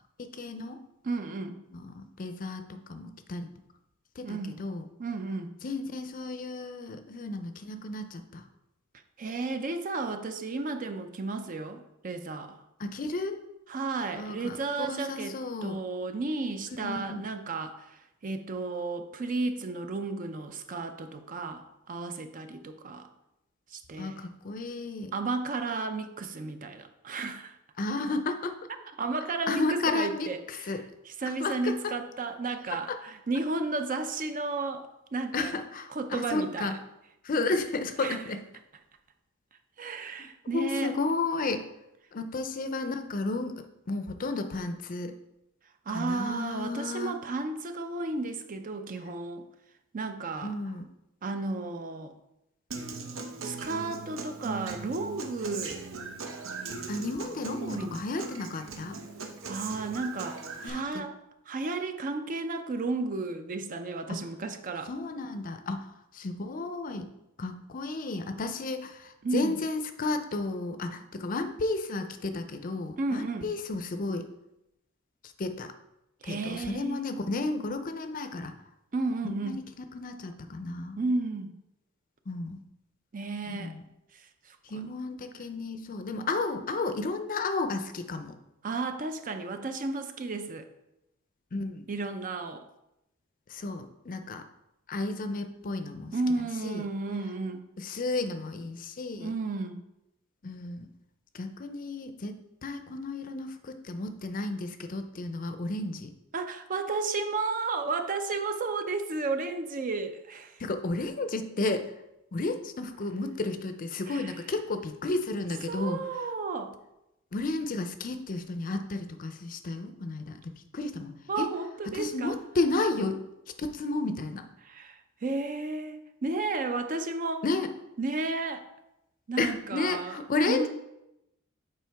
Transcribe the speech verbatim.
い系の、うんうん。あのレザーとかも着たりとかしてたけうん。ど、うんうん。全然そういう風なの着なくなっちゃった。えー、レザー私今でも着ますよ。レザー。あ、着る。はい。あ、レかっザージャケこよさッそトにう。う下、んなんか、えっと、プリーツのロングのスカートとか合わせたりとかしうん。あ、かて、っこいい。甘辛ミックスみたいな。あ甘辛ミックスが甘辛ミッいって、クス。久々に使った、なんか、日本の雑誌の、なんか、言あ、葉そみたい。っか。そうだね、そうだね。え、すね。ごい。私はなんかロング、もうほとんどパンツかああ、私もな。パンツが多いんですけど、基本。なんうか、ん。あのースカートとか、ロングあ、日本でロングと多い。か流行ってなかった？ああ、なんか、流行って、は、流行り関係なくロングでしたね、私あ、昔から。そうなんだ。あ、すごい。かっこいい。私、全うん。然スカート、あ、てかワンピースは着てたけど、うんワンピーうん。スをすごい着てたへけど、それもね、え。ごねん、ご、ろくねんまえからうんうんあんまり着うん。なくなっちゃったかな。うん。うん。うん。ねえ。そっか。基本的にそう。でも青、青、いろんな青が好きかも。ああ、確かに私も好きです。うん。いろんな青。そう。なんか、藍染めっぽいのも好きうんうだし、ん薄いのもいいうんうん。うし、ん。うん。逆に絶対この色の服って持ってないんですけどっていうのはオレンジ。あ、私も、私もそうです、オレンジ。てか、オレンジって、オレンジの服持ってる人ってすごいなんか結構びっくりするんだけそど、う。オレンジが好きっていう人に会ったりとかしたよ、この間。で、びっくりしたもん。あ、え、本当です私持っか？てないよ、一つもみたいな。へえ、ねえ、私も、ねねえ、なんねね、か、オレンジ、うん、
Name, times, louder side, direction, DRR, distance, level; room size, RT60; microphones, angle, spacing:
voice 1, 0.2-0.8 1.7-3.5 4.2-4.9 5.6-8.4 12.8-13.5 14.2-15.8 16.8-17.3 24.0-25.1 27.8-28.6 29.4-30.3 30.7-30.9 31.4-32.0 32.7-33.0 35.3-36.8 37.2-38.4 40.2-40.3 40.5-41.7 42.1-45.1 45.9-47.2 50.4-50.9 56.9-59.0 60.6-61.0 64.1-64.2 64.9-65.9 66.1-67.1 67.4-74.3 75.2-75.7 76.2-78.5 79.2-79.5 79.9-81.0 82.3-82.6 83.4-83.8 84.7-88.3 91.5-91.9 93.5-94.4 94.9-96.1 96.6-96.9 97.8-99.3 100.4-100.9 101.3-106.1 110.6-111.9 112.3-116.0 117.3-121.1 121.4-121.5 121.9-123.2 123.6-124.4 127.4-127.7 129.4-130.7, left 3 dB, 40° left, 8 dB, 0.5 m, -32 dB
voice 2, 1.0-1.6 4.2-4.6 5.0-5.5 9.2-12.6 13.7-23.1 23.7-24.2 25.1-27.6 29.0-35.5 35.9-36.7 37.4-37.5 38.0-38.2 39.8-40.9 45.9-49.4 49.9-50.6 51.2-52.2 53.4-55.8 57.6-58.0 59.5-61.2 61.5-64.9 69.2-69.6 73.0-73.5 76.2-77.0 78.9-79.6 81.0-81.5 83.1-83.8 84.1-84.9 88.6-90.7 91.9-92.6 96.1-97.7 99.2-99.8 106.3-110.6 114.1-114.4 115.7-116.8 121.3-122.4 124.6-127.4 128.0-128.7 129.3-130.2 130.5-130.7, right 3 dB, 40° right, 8 dB, 0.5 m, -33 dB
Human voice / Acoustic guitar, 52.7-60.7, right 4 dB, 70° right, 0.8 m, -39 dB
7.5 x 4.7 x 3.4 m, 0.87 s
head